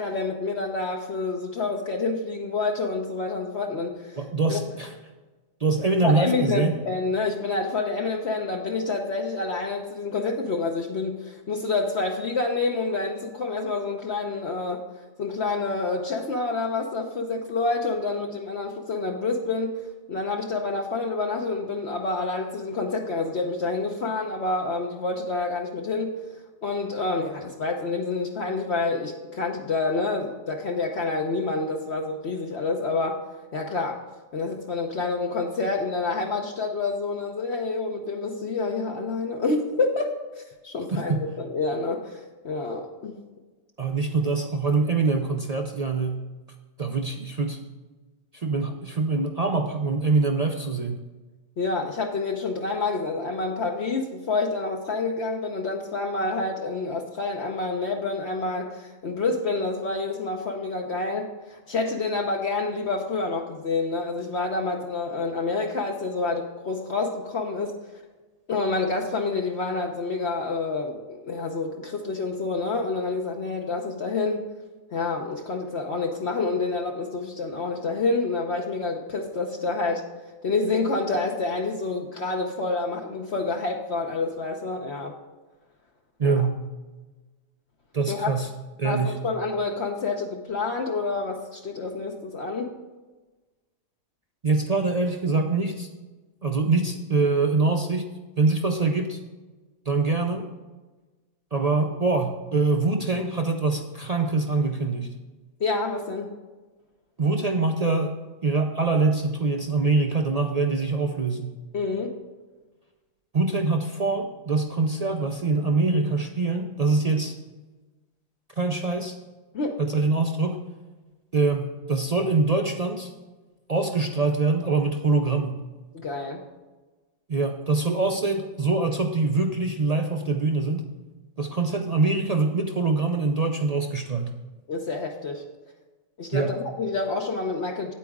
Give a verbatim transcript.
Ja, wer mit mir dann da für so teures Geld hinfliegen wollte und so weiter und so fort. Und dann, du hast, du hast Eminem live gesehen? Fan, ne? Ich bin halt voll der Eminem-Fan, da bin ich tatsächlich alleine zu diesem Konzert geflogen. Also ich bin, musste da zwei Flieger nehmen, um da hinzukommen. Erstmal so einen kleinen, äh, so einen kleinen Cessna oder was da für sechs Leute und dann mit dem anderen Flugzeug nach Brisbane. Und dann habe ich da bei einer Freundin übernachtet und bin aber alleine zu diesem Konzert gegangen. Also die hat mich da hingefahren, aber ähm, die wollte da gar nicht mit hin. Und ähm, ja, das war jetzt in dem Sinne nicht peinlich, weil ich kannte da, ne, da kennt ja keiner, niemanden, das war so riesig alles, aber ja klar, wenn das jetzt bei einem kleineren Konzert in deiner Heimatstadt oder so, und dann so, hey, yo, mit wem bist du hier? Ja, alleine. Schon peinlich dann eher, ne? Ja. Aber nicht nur das, auch bei einem Eminem-Konzert, ja, ne, da würde ich, ich würde ich würd mir, ich würd mir einen Arm abpacken, um Eminem live zu sehen. Ja, ich habe den jetzt schon dreimal gesehen. Also einmal in Paris, bevor ich dann nach Australien gegangen bin, und dann zweimal halt in Australien, einmal in Melbourne, einmal in Brisbane. Das war jedes Mal voll mega geil. Ich hätte den aber gerne lieber früher noch gesehen. Ne? Also ich war damals in Amerika, als der so halt groß rausgekommen ist. Und meine Gastfamilie, die waren halt so mega, äh, ja, so christlich und so, ne? Und dann haben die gesagt, nee, du darfst nicht dahin. Ja, ich konnte jetzt halt auch nichts machen und den Erlaubnis durfte ich dann auch nicht dahin. Und da war ich mega gepisst, dass ich da halt den nicht sehen konnte, als der eigentlich so gerade voll, voll gehypt war und alles, weißt du? Ja. Ja, das ist krass. Hast, hast du schon andere Konzerte geplant oder was steht als nächstes an? Jetzt gerade ehrlich gesagt nichts, also nichts äh, in Aussicht. Wenn sich was ergibt, dann gerne. Aber, boah, äh, Wu-Tang hat etwas Krankes angekündigt. Ja, was denn? Wu-Tang macht ja ihre allerletzte Tour jetzt in Amerika, danach werden die sich auflösen. Mhm. Wu-Tang hat vor, das Konzert, was sie in Amerika spielen, das ist jetzt kein Scheiß, als den Ausdruck, äh, das soll in Deutschland ausgestrahlt werden, aber mit Hologramm. Geil. Ja, das soll aussehen, so als ob die wirklich live auf der Bühne sind. Das Konzert in Amerika wird mit Hologrammen in Deutschland ausgestrahlt. Das ist ja heftig. Ich glaube, ja. Das hatten die doch auch schon mal mit Michael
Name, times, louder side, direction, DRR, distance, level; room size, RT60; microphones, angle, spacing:
voice 1, 0.0-4.2 4.5-4.6 6.0-14.8 15.2-19.8 20.1-26.1 26.6-33.2 33.5-34.0 34.3-40.1 40.4-43.2 51.6-67.7 68.5-74.4 74.9-80.1 80.4-85.1 86.2-86.5 88.1-88.3 88.8-92.7 105.6-106.3 111.7-112.2 119.5-119.8 125.9-126.5 134.7-135.4 136.2-137.9, left 3 dB, 55° left, 1 dB, 1.0 m, -28 dB
voice 2, 4.2-4.9 5.6-6.7 40.9-41.3 43.8-46.2 46.8-47.6 48.3-51.0 86.2-86.6 87.9-88.5 88.8-89.2 94.4-95.9 96.4-98.1 98.4-99.2 99.9-100.5 101.5-105.1 107.2-108.1 108.4-111.5 113.3-117.3 118.6-119.1 119.8-120.6 121.3-123.1 123.7-125.6 127.3-130.8 131.4-134.3 136.3-136.5, right 3 dB, 50° right, 4 dB, 0.5 m, -24 dB
9.0 x 8.6 x 3.6 m, 1.2 s
omnidirectional pair, 1.4 m